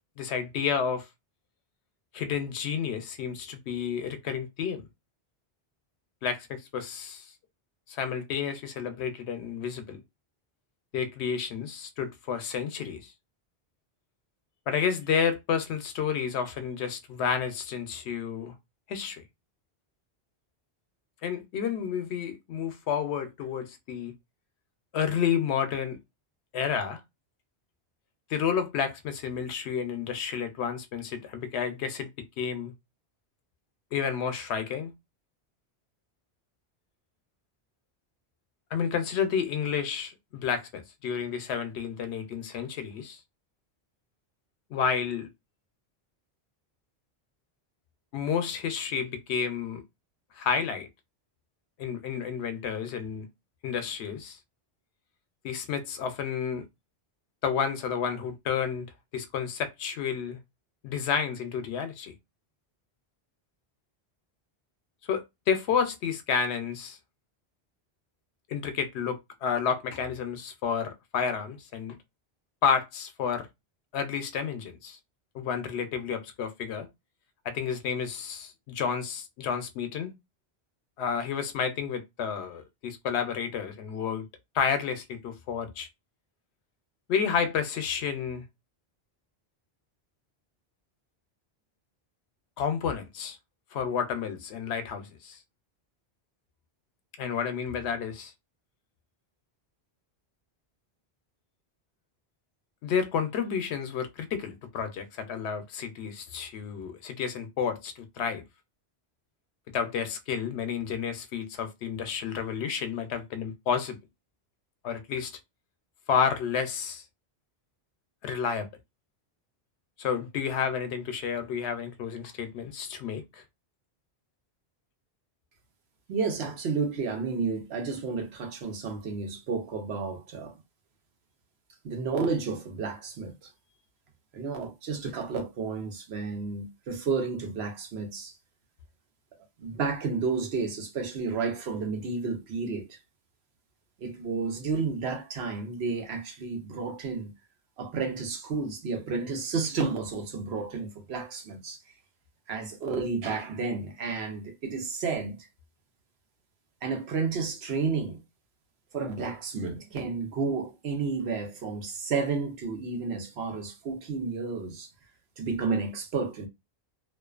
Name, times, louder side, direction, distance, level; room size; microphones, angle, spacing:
voice 1, 0.2-1.1 2.1-4.9 6.2-7.3 7.9-10.0 10.9-13.1 14.7-18.5 18.9-19.2 21.2-24.1 24.9-26.0 26.5-27.0 28.3-32.1 32.4-32.7 33.9-34.9 38.7-43.2 44.7-45.3 48.1-49.8 50.4-50.9 51.8-53.3 53.6-54.4 55.4-56.6 57.4-58.9 59.1-60.4 60.8-62.1 65.0-67.0 68.5-72.0 72.6-73.5 73.9-75.0 75.3-76.9 77.5-80.1 81.0-84.3 84.5-85.9 87.1-88.4 92.6-93.4 93.7-95.4 97.2-98.3 102.8-108.4 109.7-114.0 114.8-115.4 116.1-117.0 118.2-118.7 120.0-123.4, left 7 dB, 90° left, 0.9 m, -30 dB
voice 2, 126.1-130.5 131.8-133.3 134.3-138.3 139.6-142.9 144.0-147.3 147.8-151.8 152.5-155.4 156.8-158.2 158.9-164.9 165.4-166.5, right 4 dB, 75° right, 1.0 m, -31 dB
2.5 x 2.2 x 2.3 m
omnidirectional pair, 1.1 m